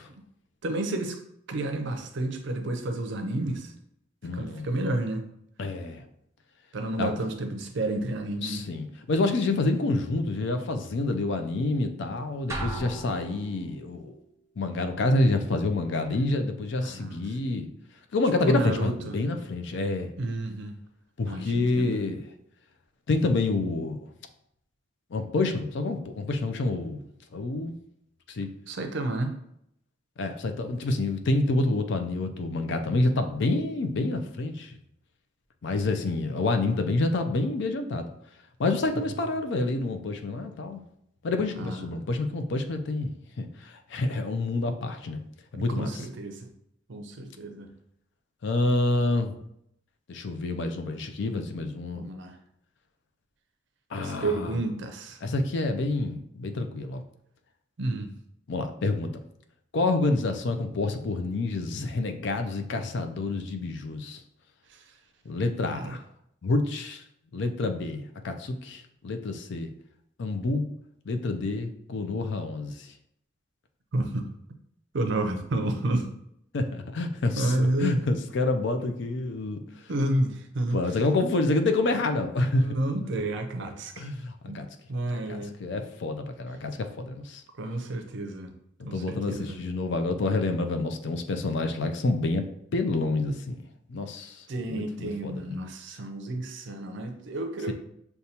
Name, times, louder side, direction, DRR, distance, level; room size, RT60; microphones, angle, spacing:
voice 1, 0.6-1.2 1.5-3.7 4.3-5.2 6.7-8.7 16.8-17.3 18.4-19.2 20.2-20.8 21.3-22.0 28.6-29.4 41.6-41.9 45.5-46.5 46.9-47.7 51.2-51.4 51.9-52.4 54.0-55.2 57.8-58.1 64.7-64.8 65.7-66.0 73.9-74.3 74.9-76.1 77.4-78.0 79.9-80.8 82.6-84.1 84.5-84.6 84.9-85.6 87.6-88.5 88.9-89.6 94.5-97.7, right 2 dB, 65° right, 6 dB, 0.6 m, -30 dB
voice 2, 4.2-4.7 5.6-6.0 7.0-7.1 8.4-14.1 14.6-17.7 18.1-20.1 21.2-22.2 23.1-24.0 25.1-27.0 27.3-27.7 28.3-28.5 30.2-34.7 35.6-38.1 38.6-40.8 41.2-45.2 45.5-45.9 48.4-49.4 50.1-52.1 53.9-54.6 55.2-57.0 58.5-59.1 59.7-64.2 65.3-66.0 66.4-67.0 67.3-69.7 70.2-70.7 71.1-72.7 76.5-79.6 80.7-82.7 84.0-84.7 85.3-87.4 88.9-92.5 92.7-93.6 93.9-94.4 94.7-95.6 97.7-97.8, left 2 dB, 65° left, 6 dB, 0.4 m, -28 dB
sound 1, 12.5-14.0, right 2 dB, 15° right, 0.8 m, -36 dB
6.6 x 2.3 x 2.8 m, 0.75 s
head